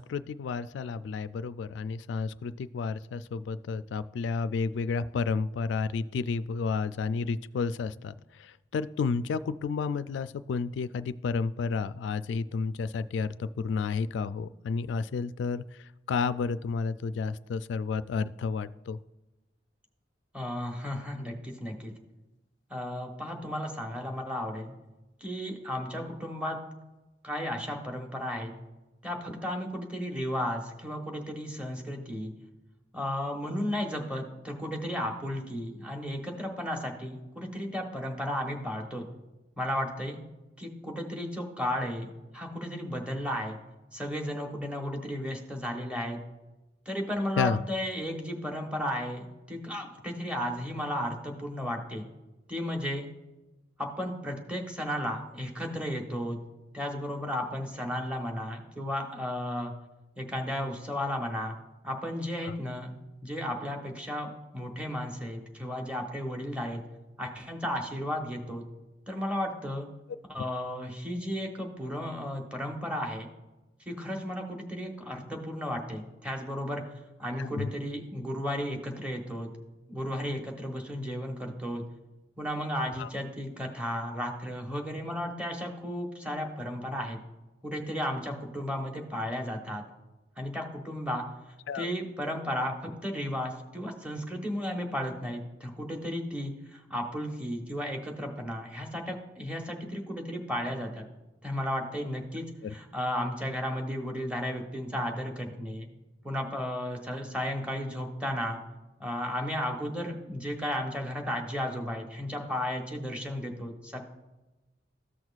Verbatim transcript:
सांस्कृतिक वारसा लाभला आहे बरोबर आणि सांस्कृतिक वारशासोबतच आपल्या वेगवेगळ्या परंपरा, रीतिरिवाज आणि रिच्युअल्स असतात. तर तुमच्या कुटुंबामधलं असं कोणती एखादी परंपरा आजही तुमच्यासाठी अर्थपूर्ण आहे का हो? आणि असेल तर का बरं तुम्हाला तो जास्त सर्वात अर्थ वाटतो? अ, नक्कीच, नक्कीच. अ, पहा तुम्हाला सांगायला मला आवडेल, की आमच्या कुटुंबात काही अशा परंपरा आहेत, त्या फक्त आम्ही कुठेतरी रिवाज किंवा कुठेतरी संस्कृती अ, म्हणून नाही जपत, तर कुठेतरी आपुलकी आणि एकत्रपणासाठी कुठेतरी त्या परंपरा आम्ही पाळतो. मला वाटतंय, की कुठेतरी जो काळ आहे, हा कुठेतरी बदलला आहे. सगळेजण कुठे ना कुठेतरी व्यस्त झालेले आहेत. तरी पण मला अच्छा. वाटतंय, एक जी परंपरा आहे, ती का कुठेतरी आजही मला अर्थपूर्ण वाटते. ती म्हणजे आपण प्रत्येक सणाला एकत्र येतो. त्याचबरोबर आपण सणांना म्हणा किंवा अ, एखाद्या उत्सवाला म्हणा, आपण जे आहेत ना, जे आपल्यापेक्षा मोठे माणसं आहेत किंवा जे आपले वडीलधारे आहेत, अशांचा आशीर्वाद घेतो. तर मला वाटतं अ, ही जी एक पुर अ, परंपरा आहे, ही खरंच मला कुठेतरी एक अर्थपूर्ण वाटते. त्याचबरोबर आम्ही कुठेतरी गुरुवारी एकत्र येतो. गुरुवारी एकत्र बसून जेवण करतो. पुन्हा मग आजीच्या ती कथा, रात्र वगैरे मला वाटतं अशा खूप साऱ्या परंपरा आहेत. कुठेतरी आमच्या कुटुंबामध्ये पाळल्या जातात आणि त्या कुटुंबा ती परंपरा फक्त रिवाज किंवा संस्कृतीमुळे आम्ही पाळत नाहीत, तर कुठेतरी ती आपुलकी किंवा एकत्रपणा ह्यासाठी ह्यासाठी तरी कुठेतरी पाळल्या जातात. तर मला वाटतंय नक्कीच बरोबर. अ, आमच्या घरामध्ये वडीलधाऱ्या व्यक्तींचा आदर करणे, पुन्हा प स सायंकाळी झोपताना अ, आम्ही अगोदर जे काही आमच्या घरात आजी-आजोबा आहेत, ह्यांच्या पायाचे दर्शन घेतो. स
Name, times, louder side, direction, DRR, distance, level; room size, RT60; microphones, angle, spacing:
voice 1, 0.0-8.1 8.4-15.6 16.1-19.0 47.4-47.6 62.4-62.5 70.4-70.5 77.4-77.7 83.0-83.1 91.7-91.9 102.6-102.7, left 5 dB, 70° left, 14 dB, 0.3 m, -31 dB
voice 2, 20.3-21.9 22.7-24.7 25.2-26.6 27.2-28.5 29.0-32.3 32.9-39.0 39.6-40.2 40.6-43.6 43.9-46.2 46.9-52.0 52.5-53.1 53.8-56.4 56.7-59.7 60.2-61.5 61.8-62.9 63.2-64.3 64.5-66.8 67.2-68.6 69.1-69.9 70.3-73.3 73.9-76.8 77.2-79.5 79.9-81.8 82.4-87.2 87.6-89.8 90.4-91.3 91.7-101.0 101.4-102.4 102.7-105.9 106.2-108.6 109.0-114.0, equal, 5° right, 1 dB, 1.0 m, -34 dB
14.5 x 6.1 x 2.4 m, 1.1 s
head